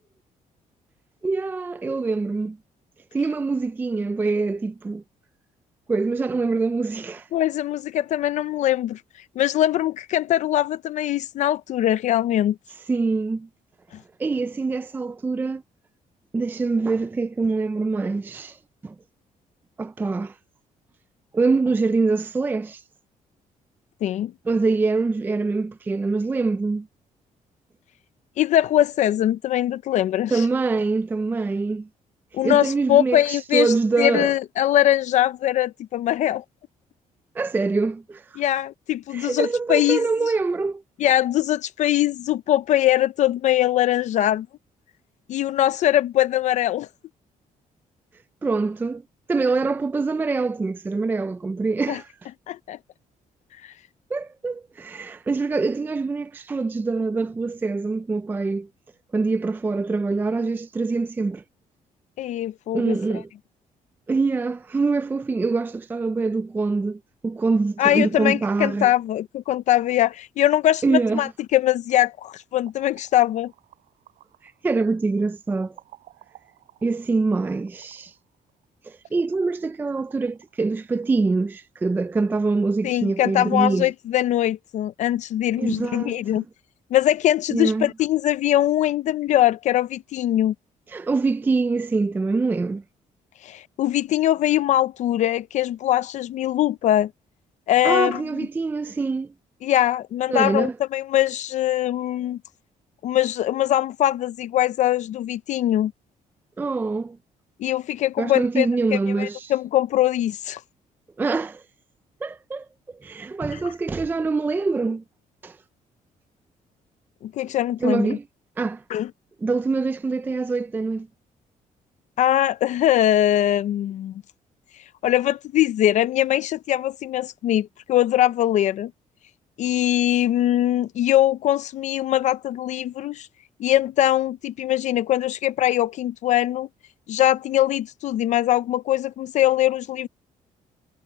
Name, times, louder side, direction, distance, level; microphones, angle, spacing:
voice 1, 1.2-2.6 3.1-5.0 5.9-7.3 12.9-13.5 14.2-15.6 16.3-18.9 19.8-20.3 21.3-22.8 24.5-26.9 30.3-31.9 32.4-34.3 37.4-38.4 39.1-40.8 48.4-49.0 49.3-52.1 54.1-58.7 59.1-61.4 62.7-63.3 64.1-68.9 70.8-71.2 74.4-75.7 76.8-78.1 78.8-83.9 85.6-86.2 87.5-87.9 90.9-92.8 97.8-99.3 100.3-100.7 106.6-107.2 108.2-109.5 111.2-111.6 112.2-112.7 113.0-115.0 115.4-115.6 117.8-118.2 118.6-118.8 119.4-121.1, right 3 dB, 15° right, 0.4 m, -24 dB
voice 2, 7.3-9.0 9.4-12.6 24.0-24.3 28.4-30.4 32.3-36.4 38.4-40.0 41.0-44.5 45.3-46.9 51.9-52.0 52.5-52.8 53.6-53.7 62.2-63.0 67.8-73.5 82.8-86.4 86.9-90.5 93.4-97.1 97.7-98.2 99.6-102.4 103.0-105.9 107.6-110.6 113.5-113.6 117.2-118.2 118.9-119.1 122.2-124.1 125.0-128.9 129.6-133.3 133.6-136.7 137.1-140.1, left 12 dB, 60° left, 0.5 m, -22 dB
sound 1, 72.3-81.2, right 13 dB, 85° right, 7.5 m, -54 dB
cardioid pair, 170°, 14 cm